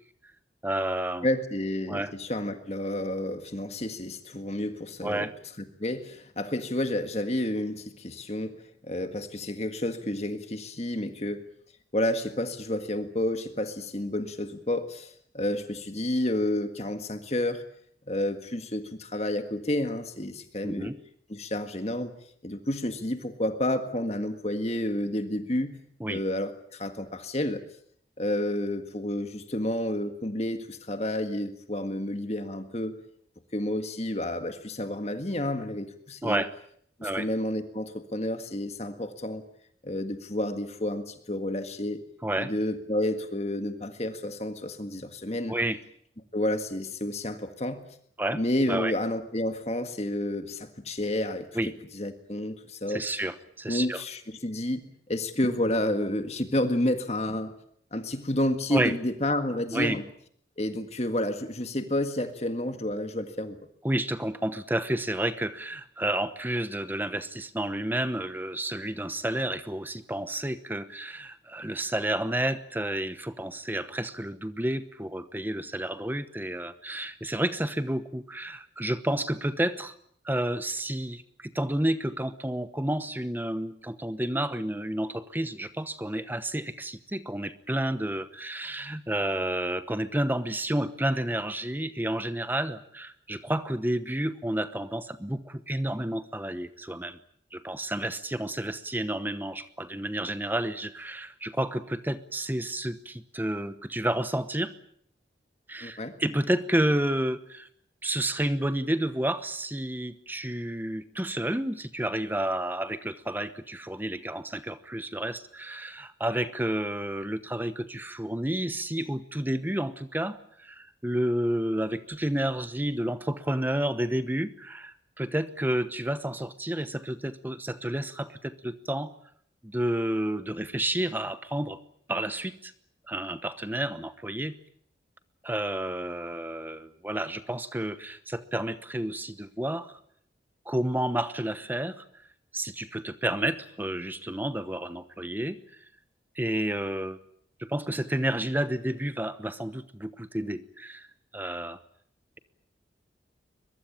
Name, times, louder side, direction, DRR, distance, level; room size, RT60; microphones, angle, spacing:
voice 1, 0.6-1.3 1.9-2.1 5.0-5.3 20.6-21.0 26.0-26.2 36.2-36.5 37.0-37.3 42.2-42.5 45.5-45.8 48.2-48.4 48.7-48.9 51.5-51.7 52.9-54.0 58.7-58.9 59.7-60.0 63.8-79.9 80.2-97.2 97.5-104.7 105.7-107.7 108.0-129.1 129.6-131.8 132.1-132.7 133.1-134.5 135.4-140.0 140.7-142.0 142.5-145.6 146.4-147.2 147.6-151.1 151.3-151.8, right 1 dB, 10° right, 12 dB, 0.9 m, -30 dB
voice 2, 1.2-5.3 5.8-8.6 8.8-11.4 11.9-17.6 18.1-20.9 21.3-22.1 22.4-25.8 26.1-27.6 28.2-33.0 33.5-36.4 37.0-39.4 39.8-42.0 42.4-45.5 46.3-47.8 48.3-51.5 51.9-53.0 53.7-57.5 57.9-60.0 60.6-63.6 105.8-106.1, left 1 dB, 35° left, 8 dB, 1.8 m, -30 dB
23.0 x 22.0 x 8.8 m, 0.66 s
head